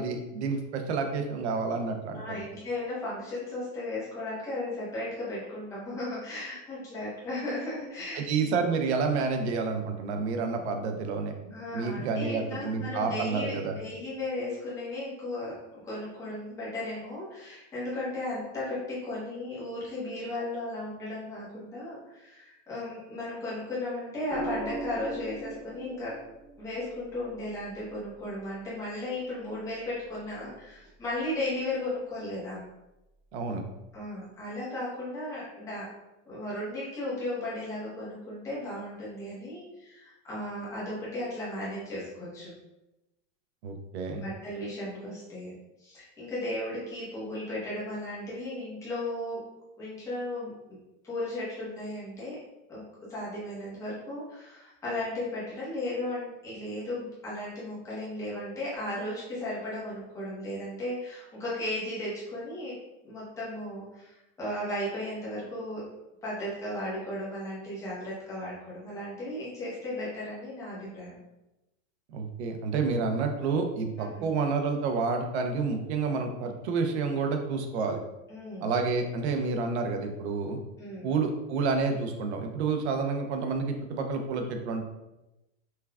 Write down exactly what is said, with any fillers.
ఇది దీనికి special occasion గావాలన్నట్లు ఆ! అంటారు. ఇంకేమైనా ఫంక్షన్స్ వస్తే వేసుకోవడానికి అది సెపరేట్‌గా పెట్టుకుంటాం. అట్లా అట్లా. అయితే ఈసారి మీరు ఎలా మేనేజ్ జేయాలనుకుంటున్నారు? మీరన్న పద్ధతిలోనే. ఆ! మీకు అంటే గాని లేకపోతే ఏంటంటే మీకు మనం పాప డైలీ అన్నారు గదా! డైలీ వేర్ యేసుకునేవి ఎక్కువ కొనుక్కోవడం బెటరేమో. ఎందుకంటే అంత పెట్టి కొని ఊరికే బీరువాల్లో అలా ఉండడం గాకుండా ఆహ్, మనం కొనుక్కున్నామంటే ఆ పండగకి ఆ రోజు వేసేసుకొని ఇంకా వేసుకుంటూ ఉండేలాంటివి కొనుక్కోవడం. అంటే మళ్ళీ ఇప్పుడు మూడు వేలు పెట్టి కొన్నా మళ్ళీ డైలీ వేర్ కొనుక్కోవాలి గదా! అవును. ఆ! అలా కాకుండా డ రెండిటికి ఉపయోగపడేలాగా కొనుక్కుంటే బావుంటుంది అని ఆహ్, అదొకటి అట్లా మేనేజ్ చేసుకోవచ్చు. ఓకే. బట్టల విషయానికొస్తే. ఇంకా దేవుడికి పువ్వులు పెట్టడం అలాంటివి ఇంట్లో ఇంట్లో పూల చెట్లున్నాయంటే ఒక్ సాధ్యమైనంత వరకు అలాంటివి పెట్టడం. లేదు అన్ లేదు అలాంటి మొక్కలేం లేవంటే ఆ రోజుకి సరిపడా కొనుక్కోవడం. లేదంటే ఒక కేజీ తెచ్చుకొని మొత్తము ఆహ్, అవి అయిపోయేంత వరకు పద్ధతిగా వాడుకోవడం. అలాంటివి జాగ్రత్తగా వాడుకోవడం. అలాంటివి చేస్తే బెటర్ అని నా అభిప్రాయం. ఓకే. అంటే మీరన్నట్లు ఈ హ్మ్. తక్కువ వనరులతో వాడటానికి ముఖ్యంగా మనం ఖర్చు విషయం గూడా చూసుకోవాలి. హ్మ్. అలాగే అంటే మీరన్నారు గదా! ఇప్పుడు హ్మ్. పూలు పూలనేవి చూసుకుంటాం. ఇప్పుడు సాధారణంగా కొంతమందికి చుట్టుపక్కల పూల చెట్లుంటాయి.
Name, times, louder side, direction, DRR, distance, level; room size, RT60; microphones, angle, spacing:
voice 1, 0.0-2.4 8.1-11.3 11.7-13.8 33.3-33.6 43.6-44.2 72.1-78.0 78.6-80.6 81.0-84.8, right 4 dB, 60° right, 5 dB, 0.6 m, -29 dB
voice 2, 2.1-8.5 11.5-26.2 26.6-32.6 33.9-35.9 36.2-42.5 44.1-49.4 49.8-50.5 51.0-52.4 52.7-52.8 53.1-62.7 63.0-65.8 66.2-71.2 74.0-74.3 78.3-78.7 80.8-81.1, left 1 dB, 10° left, -9 dB, 0.8 m, -35 dB
sound 1, 24.3-28.4 30.1-30.5, right 2 dB, 30° right, 1.0 m, -40 dB
5.7 x 2.2 x 2.3 m, 0.96 s
supercardioid pair, 175°, 39 cm